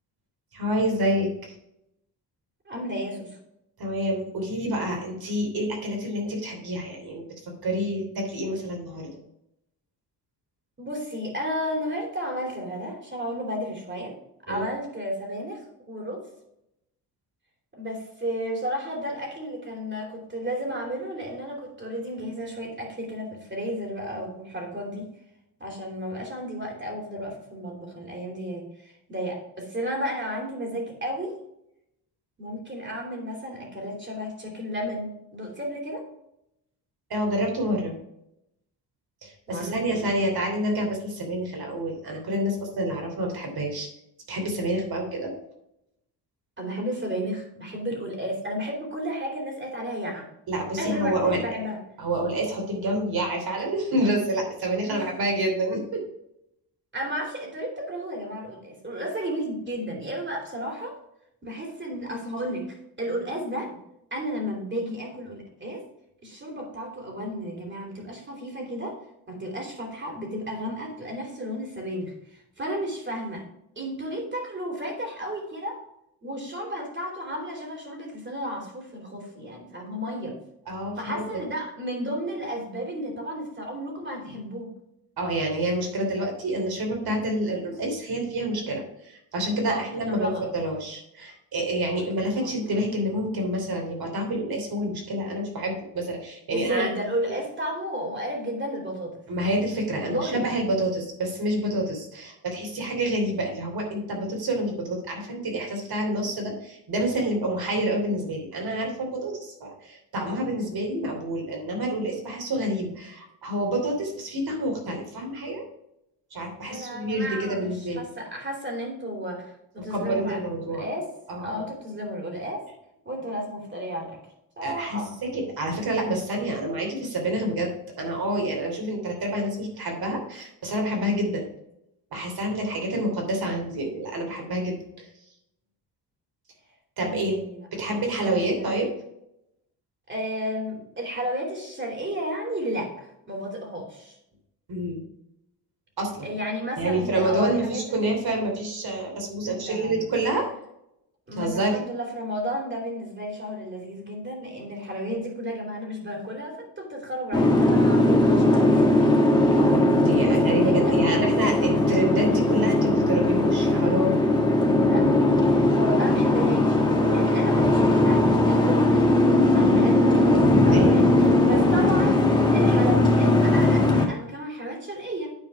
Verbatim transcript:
هاي ازيك؟ عاملة ايه يا سوسو؟ تمام، قولي لي بقى انتي ايه الاكلات اللي انتي بتحبيها؟ يعني بتفكري تاكلي ايه مثلا النهارده؟ بصي، انا النهاردة عملت الغدا عشان اعمله بدري شوية. امم. عملت سبانخ ورز. بس بصراحة ده الاكل اللي كان كنت لازم اعمله، لان انا كنت اوريدي مجهزة شوية اكل كده في الفريزر بقى والحركات دي، عشان ما بقاش عندي وقت اوي افضل واقفة في المطبخ الايام دي ضيقة. بس انا بقى لو عندي مزاج قوي ممكن اعمل مثلا اكلات شبه تشيكن ليمون. دقتي قبل كده؟ اه، جربته مره. بس ثانيه وعجبك؟ ثانيه، تعالي نرجع بس للسبانخ الاول. انا كل الناس اصلا اللي اعرفها ما بتحبهاش. انتي بتحبي السبانخ بقى وكده؟ انا بحب السبانخ، بحب القلقاس، انا بحب كل حاجه الناس قالت عليها يعة. لا بصي، انا هو الوحيده اللي أول بحبها. هو قلقاس حطي بجنب يعي فعلا. بس لا، السبانخ انا بحبها جدا. انا ما اعرفش انتوا ليه بتكرهوا يا جماعه القلقاس. القلقاس ده جميل جدا، يا اما بقى بصراحه بحس ان اصل هقول لك القلقاس ده، انا لما باجي اكل قلقاس الشوربه بتاعته اولا يا جماعه ما بتبقاش خفيفه كده، ما بتبقاش فاتحه، بتبقى غامقه، بتبقى نفس لون السبانخ. فانا مش فاهمه انتوا ليه بتاكلوا فاتح قوي كده، والشوربه بتاعته عامله شبه شوربه لسان العصفور في الخف، يعني فاهمه ميه. اه، فحاسه ان فهمتك. ده من ضمن الاسباب ان طبعا الس- عمركم ما هتحبوه. اه، يعني هي المشكله دلوقتي ان الشوربه بتاعت ال- القلقاس هي اللي فيها مشكله. فعشان كده اه احنا ما بتكرهها. بنفضلهاش. إيه- يعني اه ما لفتش بتكرهها. انتباهك ان ممكن مثلا يبقى طعم القلقاس هو المشكله؟ انا مش بحبه مثلا. يعني انا ازاي ده القلقاس طعمه مقارب جدا للبطاطس. ما هي دي الفكره، انه والله. شبه البطاطس بس مش بطاطس. فتحسي حاجه غريبه، اللي هو انت بطاطس ولا مش بطاطس؟ عارفه انت الاحساس بتاع النص ده؟ ده مثلا اللي بيبقى محير قوي بالنسبه لي. انا عارفه البطاطس فطعمها بالنسبه لي مقبول، انما القلقاس بحسه غريب. هو بطاطس بس فيه طعم مختلف، فاهمه حاجه؟ مش عارفه، بحسه انا يا ويرد كده جماعه مش بالنسبه لي. حاسه حاسه ان انتوا بتظلموا مكبرين الموضوع. القلقاس. اه اه. انتوا بتظلموا القلقاس، وانتوا ناس مفتريه على الاكل بصراحه. حاساكي على فكره. لا بس ثانيه، انا معاكي في السبانخ بجد. انا اه يعني انا بشوف ان تلات ارباع الناس مش بتحبها، بس انا بحبها جدا. بحسها من الحاجات المقدسه عندي، يعني لا انا بحبها جدا. طب ايه؟ إيه لا بتحبي الحلويات فظيعه. طيب؟ أم، الحلويات الشرقيه يعني لا، ما بطيقهاش. امم. اصلا يعني يعني في مثلا اه رمضان مفيش الحاجات ال... كنافه، مفيش آه، بسبوسه، مفيش لا لا الليله دي لا. كلها؟ ما انا بتهزري؟ الحمد لله في رمضان ده بالنسبه لي شهر لذيذ جدا، لان الحلويات دي كلها يا جماعه انا مش باكلها، فانتوا بتتخرجوا براحتكم، انا ما باكلش حلويات. دي غريبه جدا، يعني احنا الترندات دي كلها انت ما بتجربيهوش؟ حرام. لا خالص انا ما بحبهاش. يعني انا ماليش في الاكل ككل، انا بحب كل ايوه. الحلويات. بس طبعا الحلويات انا انا بتكلم عن حلويات شرقيه.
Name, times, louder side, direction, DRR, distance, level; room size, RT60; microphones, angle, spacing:
voice 1, 0.5-1.5 3.8-7.3 7.6-9.1 14.5-14.6 37.1-37.9 39.2-43.9 44.3-45.3 50.5-51.4 52.0-56.0 80.7-81.2 85.2-96.9 99.3-115.7 116.3-118.0 119.8-120.8 121.3-121.6 124.6-125.0 125.3-131.5 132.1-135.1 137.0-137.4 137.7-138.9 144.7-145.0 146.0-146.3 146.8-150.5 151.4-151.8 159.6-164.3 169.5-169.9 170.7-171.1, right 1 dB, 70° right, 1 dB, 3.1 m, -28 dB
voice 2, 2.6-3.4 10.8-14.2 14.5-16.3 17.7-25.1 25.6-31.4 32.4-36.0 39.5-40.1 46.6-50.3 50.8-51.8 54.8-55.1 56.9-60.9 61.4-63.8 64.1-65.9 66.2-69.0 69.3-73.5 73.8-75.8 76.2-80.4 81.0-84.7 89.7-90.5 91.9-92.5 96.5-99.2 100.0-100.5 116.7-121.1 121.4-122.6 123.0-124.2 124.6-125.1 137.0-138.7 140.1-144.2 146.2-148.0 149.4-150.1 151.3-158.9 160.2-161.3 164.5-165.3 165.7-169.0 169.5-172.2 172.5-175.3, equal, 30° right, 1 dB, 3.0 m, -33 dB
Boat Water vehicle, 157.3-174.1, left 1 dB, 10° left, 1.7 m, -19 dB
9.6 x 4.5 x 4.7 m, 0.81 s
cardioid pair, 100°, 39 cm